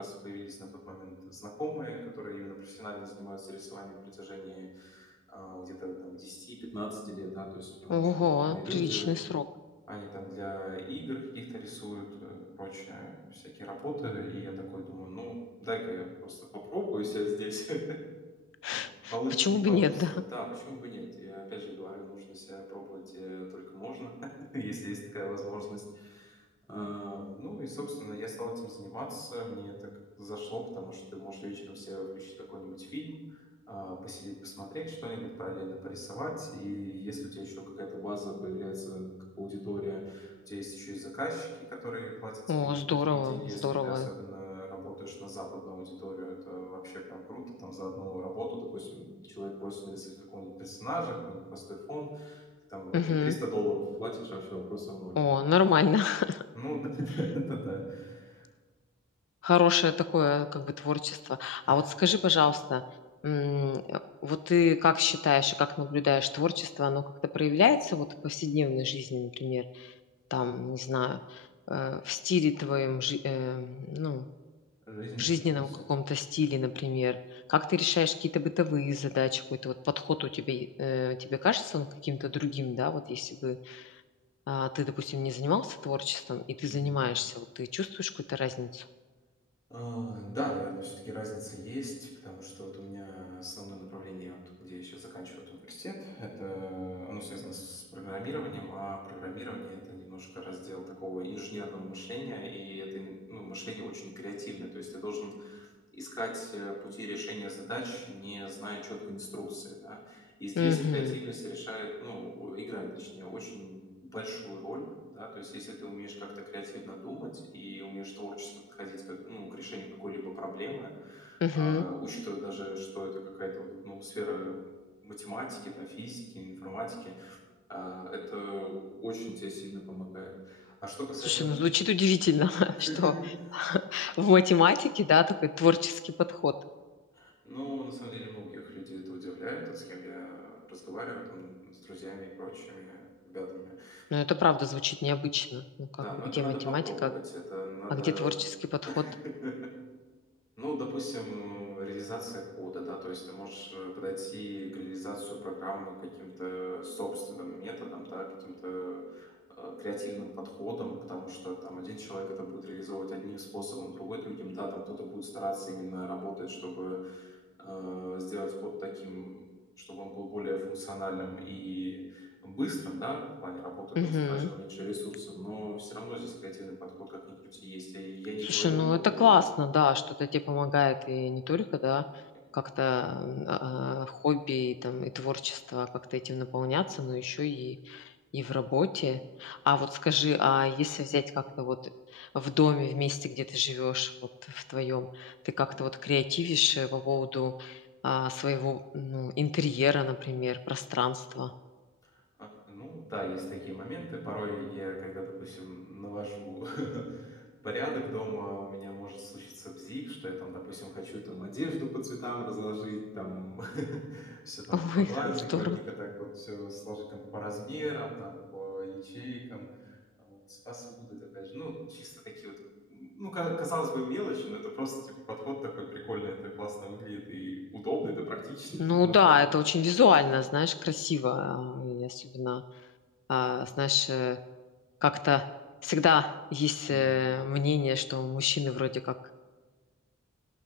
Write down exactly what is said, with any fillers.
Появились на тот момент знакомые, которые именно профессионально занимаются рисованием на протяжении а, где-то там десяти-пятнадцати лет, да, то есть прям Ого, опытные приличный люди. срок. Они там для игр каких-то рисуют, э, прочее, всякие работы, и я такой думаю, ну, дай-ка я просто попробую себя здесь. Получится, Почему не бы нет, да? получится. Да, почему бы нет? Я опять же говорю, нужно себя пробовать э, только можно, если есть такая возможность. А, Ну и, собственно, я стал этим заниматься, мне это как-то зашло, потому что ты можешь вечером себе включить какой-нибудь фильм, а, посидеть, посмотреть что-нибудь, параллельно порисовать, и если у тебя еще какая-то база появляется, как аудитория, у тебя есть еще и заказчики, которые платят тебе О, неплохие здорово, деньги, если ты здорово. особенно работаешь на западную аудиторию, это вообще прям круто, там за одну работу, допустим, человек просит нарисовать какого-нибудь персонажа, какой-нибудь простой фон, ты там вообще Мгм. триста долларов платишь, вообще вопросов ноль. О, нормально. Ну, например, это да. Хорошее такое, как бы, творчество. А вот скажи, пожалуйста, м, э, вот ты как считаешь и как наблюдаешь, творчество, оно как-то проявляется вот в повседневной жизни, например, там, не знаю, э, в стиле твоем, жи- э, ну, в жизненном Жизнедеятельности. каком-то стиле, например? Как ты решаешь какие-то бытовые задачи, какой-то вот подход у тебя, е- э, тебе кажется он каким-то другим, да, вот если бы а, ты, допустим, не занимался творчеством, и ты Мгм. занимаешься, вот ты чувствуешь какую-то разницу? А, Да, наверное, все-таки разница есть, потому что вот у меня основное направление, вот, где я сейчас заканчиваю вот университет, это оно связано с программированием, а программирование это немножко раздел такого инженерного мышления, и это ну, мышление очень креативное, то есть ты должен искать э, пути решения задач, не зная четкой инструкции, да. И здесь Мгм. креативность решает, ну, играет, точнее, очень большую роль, да, то есть если ты умеешь как-то креативно думать и умеешь творчески подходить к, ну, к решению какой-либо проблемы, Мгм. а, учитывая даже, что это какая-то вот, ну, сфера математики, да, физики, информатики, а, это очень тебе сильно помогает. А что Слушай, ну касательно... звучит удивительно, что в математике, да, такой творческий подход. Ну, на самом деле, многих людей это удивляет, вот с кем я разговариваю, там, с друзьями и прочими ребятами. Но это правда звучит необычно. Ну как Да, бы, но это где надо математика, попробовать, это а где надо... творческий подход? Ну, допустим, реализация кода, да, то есть ты можешь э, подойти к реализацию программы каким-то собственным методом, да, каким-то э, креативным подходом, потому что там один человек это будет реализовывать одним способом, другой другим, да, там кто-то будет стараться именно работать, чтобы э, сделать код таким, чтобы он был более функциональным и быстрым, да, в плане работы, там, Мгм. затрачивая меньше ресурсов, но все равно здесь креативный подход как ни крути есть. И я не Слушай, ну это говорю, классно, да, что это тебе помогает и не только, да, как-то м, а, хобби и, там, и творчество как-то этим наполняться, но еще и, и в работе. А вот скажи, а если взять как-то вот в доме, в месте, где ты живешь, вот в твоем, ты как-то вот креативишь э, по поводу а, своего ну, интерьера, например, пространства? А, ну да, есть такие моменты. Порой я, когда, допустим, навожу порядок дома, у меня может случиться бзик, что я там, допустим, хочу там одежду по цветам разложить, там все там Ой, как погладить, здорово. легонько так вот все сложить там по размерам, там по ячейкам, а вот с посудой, опять же. Ну, чисто такие вот, м, ну, ка- казалось бы, мелочи, но это просто типа подход такой прикольный, это классно выглядит и удобно, это практично, Ну потому что... да, это очень визуально, знаешь, красиво, а, и особенно, а, знаешь, э, как-то всегда есть, Мгм. э, мнение, что мужчины вроде как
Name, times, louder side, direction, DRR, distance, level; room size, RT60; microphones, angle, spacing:
voice 1, 0.0-9.1 9.9-18.0 18.7-18.8 19.1-29.9 30.2-55.2 56.5-58.5 61.6-61.8 74.9-75.9 86.6-87.0 89.7-105.7 105.9-124.6 125.0-127.4 127.7-131.6 132.8-133.2 137.1-144.0 146.0-148.3 148.9-149.5 150.6-169.4 169.8-179.3 202.1-222.5 222.9-229.4 230.1-230.3 236.9-237.2, equal, 20° left, -2 dB, 2.6 m, -39 dB
voice 2, 7.9-9.4 18.6-20.1 42.5-44.1 52.9-53.3 55.2-56.4 59.4-62.8 63.2-67.0 67.3-69.9 70.3-74.2 75.2-84.0 84.5-88.8 110.6-111.1 121.4-121.8 131.2-133.1 133.5-136.5 144.1-145.9 146.3-147.1 147.9-148.5 148.8-149.0 174.0-174.5 178.4-182.0 182.5-191.8 192.1-194.1 194.4-201.5 214.7-215.1 215.5-215.8 228.8-232.6 233.3-234.4 235.0-235.4 235.8-239.3, left 7 dB, 70° left, 14 dB, 0.3 m, -28 dB
15.5 x 11.5 x 3.7 m, 1.4 s
head